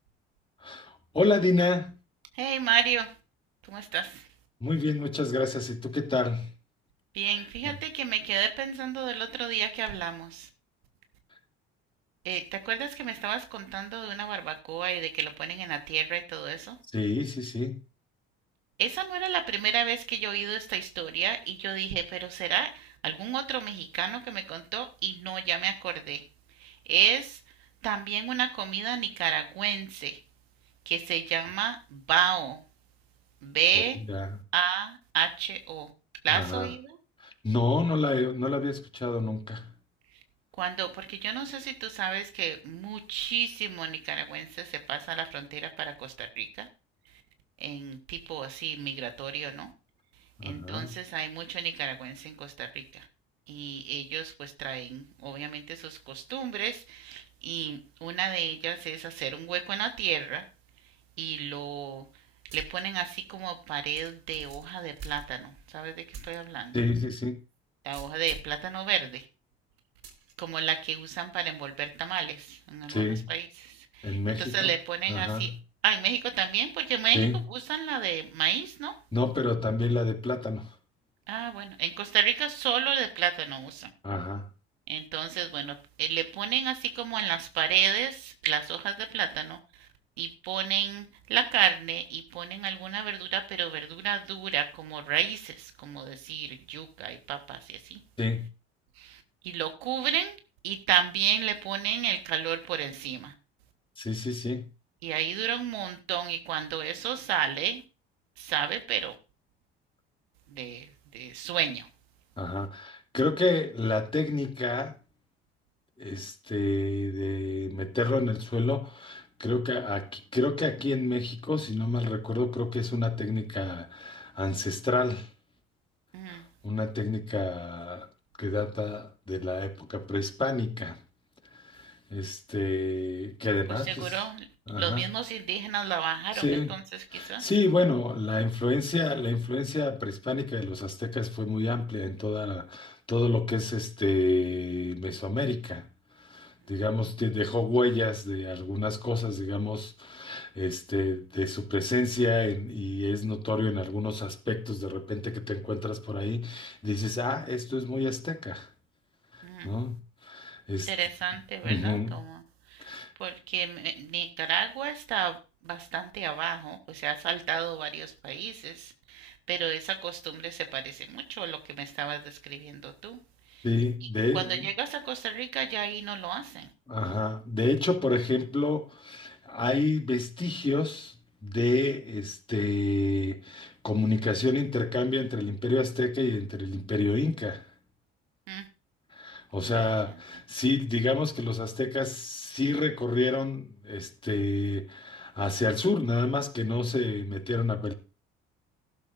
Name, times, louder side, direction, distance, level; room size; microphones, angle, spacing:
voice 1, 0.6-1.9 4.6-6.5 16.9-17.8 33.7-33.8 34.1-34.3 36.3-36.7 37.2-39.7 50.4-51.0 66.7-67.4 72.9-73.3 74.0-74.7 75.1-75.5 77.1-77.4 79.1-80.7 84.0-84.5 98.2-98.5 104.0-104.7 112.4-114.9 116.0-125.3 126.3-128.1 128.4-131.0 131.6-134.2 134.7-135.0 136.3-136.7 137.1-145.8 146.2-158.7 159.3-160.9 161.6-162.2 162.8-163.1 173.6-174.7 176.9-181.1 181.4-187.7 189.1-197.9, left 2 dB, 15° left, 2.5 m, -29 dB
voice 2, 2.3-3.1 3.7-4.3 7.1-10.5 12.2-16.8 18.8-26.2 26.6-27.4 27.8-30.2 30.9-32.6 33.4-34.0 34.5-35.9 36.2-36.9 40.6-46.7 47.6-49.7 50.4-53.1 53.5-60.4 61.2-62.0 62.5-66.7 67.8-69.2 70.4-75.5 75.8-78.9 81.3-83.9 84.9-89.6 90.2-98.0 99.0-100.4 100.6-103.3 105.0-107.8 108.4-109.1 110.5-111.9 126.1-126.4 133.7-134.5 134.8-136.8 137.1-137.5 146.7-146.8 159.4-159.7 160.9-162.4 162.7-162.9 163.2-165.4 165.6-173.2 173.5-173.7 174.3-176.7 188.5-188.7 189.7-189.9, right 10 dB, 80° right, 1.5 m, -31 dB
sound 1, 62.5-62.8 63.2-63.3 64.0-65.6 66.1-66.4 66.8-66.9 67.9-68.6 70.0-70.3, right 4 dB, 55° right, 4.8 m, -45 dB
15.5 x 12.5 x 2.6 m
hypercardioid pair, 60°, 31 cm